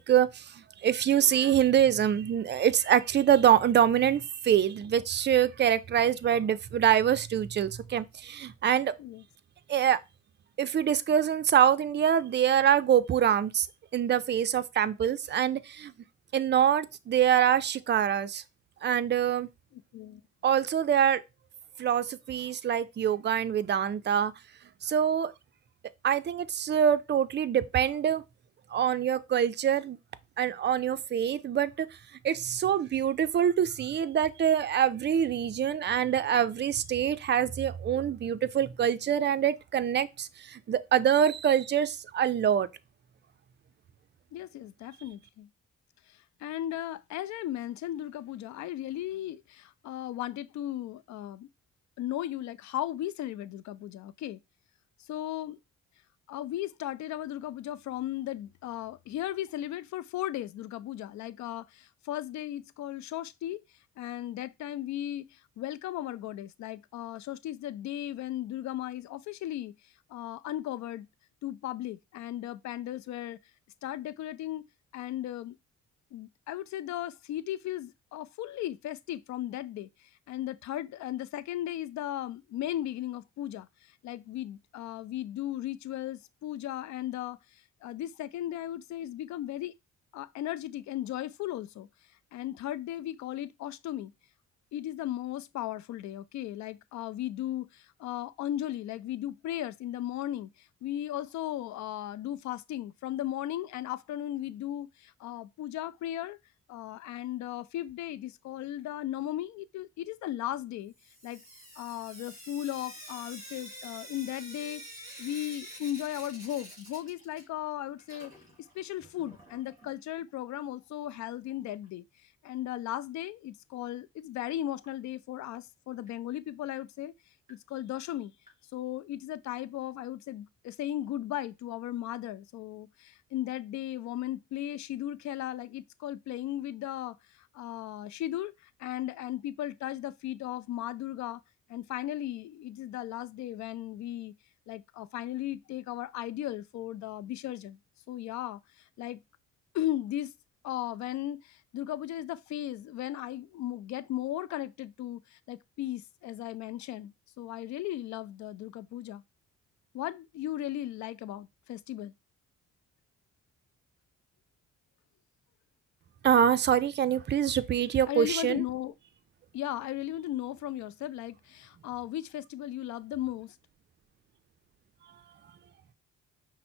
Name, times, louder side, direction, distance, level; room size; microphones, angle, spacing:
voice 1, 0.0-8.9 9.7-10.0 10.6-13.7 13.9-15.9 16.3-18.4 18.8-19.5 20.4-21.2 21.8-24.3 24.8-25.3 26.0-28.2 28.7-30.0 30.4-31.9 32.2-42.7 166.2-168.6, right 9 dB, 35° right, 0.4 m, -25 dB
voice 2, 19.7-20.2 44.3-45.5 46.1-51.5 52.0-54.4 55.0-55.6 56.3-63.6 64.0-69.7 70.1-71.1 71.4-73.4 73.8-74.6 74.9-75.6 76.1-89.7 90.1-91.9 92.3-94.1 94.7-106.4 106.7-110.9 111.2-111.4 111.8-118.3 118.7-122.0 122.4-127.1 127.5-128.3 128.7-137.2 137.5-141.4 141.7-144.3 144.7-147.8 148.1-149.2 149.7-150.3 150.6-159.2 159.9-162.1 168.1-168.9 169.5-173.6, left 13 dB, 70° left, 0.5 m, -36 dB
Sink (filling or washing) / Drip, 111.0-117.7 118.0-119.9 121.1-121.2 121.5-121.6 121.8-121.9 124.8-124.9 125.4-125.5 126.1-126.2 126.8-126.9 127.5-127.6 128.5-128.6, right 1 dB, 10° right, 3.3 m, -48 dB
5.4 x 2.1 x 4.3 m
cardioid pair, 90°, 30 cm